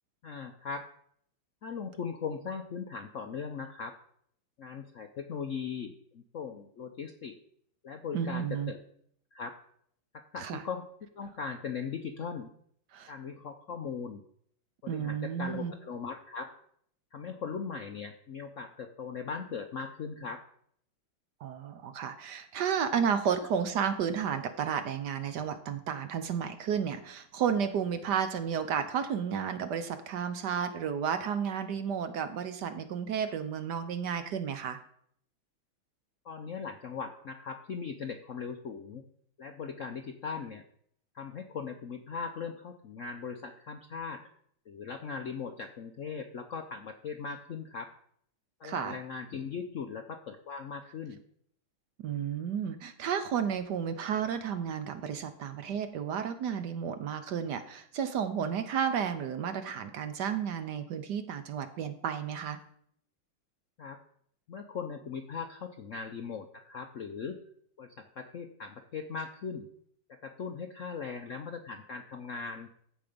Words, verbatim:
อ่าครับถ้าลงทุนโครงสร้างพื้นฐานต่อเนื่องนะครับงานสายเทคโนโลยีขนส่งโลจิสติกส์และบริอืการจะเติบมโตครับทักษะที่ค่ะก้องที่ต้องการจะเน้นดิจิทัลการวิเคราะห์ข้อมูลบอืริหารจัดการระบบอัตมโนมัติครับทำให้คนรุ่นใหม่เนี่ยมีโอกาสเติบโตในบ้านเกิดมากขึ้นครับ อ๋อค่ะถ้าอนาคตโครงสร้างพื้นฐานกับตลาดแรงงานในจังหวัดต่างๆทันสมัยขึ้นเนี่ยคนในภูมิภาคจะมีโอกาสเข้าถึงงานกับบริษัทข้ามชาติหรือว่าทำงานรีโมทกับบริษัทในกรุงเทพหรือเมืองนอกได้ง่ายขึ้นไหมคะตอนนี้หลายจังหวัดนะครับที่มีอินเทอร์เน็ตความเร็วสูงและบริการดิจิทัลเนี่ยทำให้คนในภูมิภาคเริ่มเข้าถึงงานบริษัทข้ามชาติหรือรับงานรีโมทจากกรุงเทพแล้วก็ต่างประเทศมากขึ้นครับตลาดค่ะ แรงงานจึงยืดหยุ่นแล้วก็เปิดกว้างมากขึ้น อืมถ้าคนในภูมิภาคเริ่มทำงานกับบริษัทต่างประเทศหรือว่ารับงานรีโมทมากขึ้นเนี่ยจะส่งผลให้ค่าแรงหรือมาตรฐานการจ้างงานในพื้นที่ต่างจังหวัดเปลี่ยนไปไหมคะครับเมื่อคนในภูมิภาคเข้าถึงงานรีโมทนะครับหรือบริษัทประเทศต่างประเทศมากขึ้นจะกระตุ้นให้ค่าแรงและมาตรฐานการทำงาน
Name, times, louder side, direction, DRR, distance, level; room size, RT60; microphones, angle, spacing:
voice 1, 0.2-0.9 1.6-4.0 4.6-7.4 7.8-8.8 9.3-9.6 10.1-10.9 11.2-12.5 13.1-14.2 14.8-16.5 17.1-20.4 23.3-23.4 36.2-39.1 39.4-40.6 41.1-44.2 44.7-47.9 48.6-51.2 59.5-59.7 63.8-64.0 64.5-67.4 67.8-69.7 70.1-72.7, left 5 dB, 65° left, 6 dB, 0.7 m, -39 dB
voice 2, 8.1-8.7 10.4-10.6 12.9-13.1 14.9-15.7 21.4-34.8 48.6-49.0 52.0-62.6, right 7 dB, 65° right, 9 dB, 1.3 m, -32 dB
14.5 x 5.4 x 5.1 m, 0.66 s
omnidirectional pair, 2.2 m